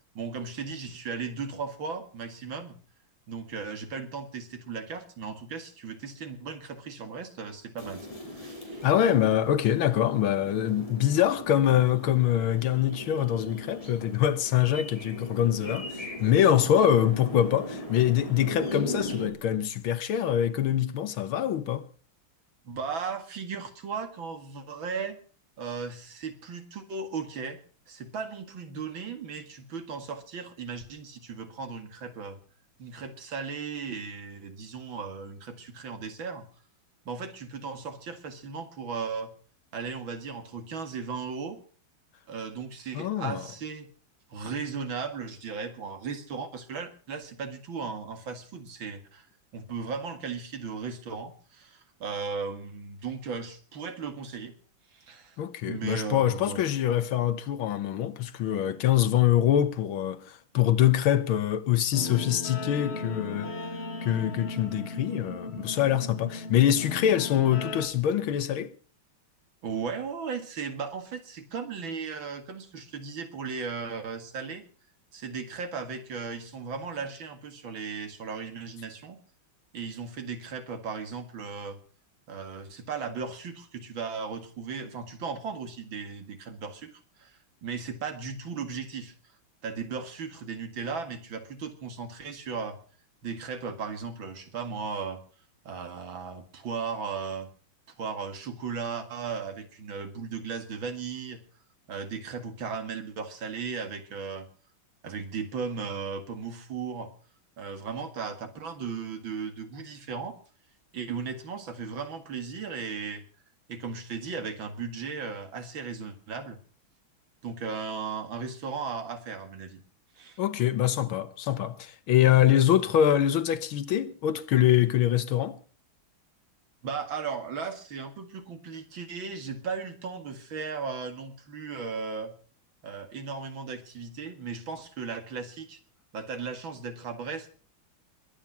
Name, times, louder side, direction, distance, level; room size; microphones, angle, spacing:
voice 1, 0.1-2.8 3.3-8.9 22.6-25.2 25.6-27.6 27.9-32.4 32.8-36.5 37.1-39.3 39.7-41.6 42.3-43.9 44.3-49.3 49.5-54.5 54.9-55.4 55.6-56.6 69.6-74.6 75.1-79.2 79.7-81.8 82.3-89.1 89.6-92.8 93.2-95.2 95.6-97.5 98.0-101.4 101.9-104.5 105.0-107.1 107.6-110.4 110.9-113.2 113.7-116.6 117.4-119.8 120.2-120.4 126.8-132.3 132.8-135.8 136.1-137.5, right 5 dB, 70° right, 2.7 m, -36 dB
sound 1, 7.8-19.3, left 1 dB, 15° left, 4.0 m, -38 dB
voice 2, 8.8-21.8 42.9-43.4 55.4-63.5 64.0-68.7 120.4-125.6, left 11 dB, 85° left, 1.9 m, -24 dB
Guitar, 61.9-67.9, left 2 dB, 30° left, 1.9 m, -37 dB
22.0 x 9.1 x 5.9 m
omnidirectional pair, 2.2 m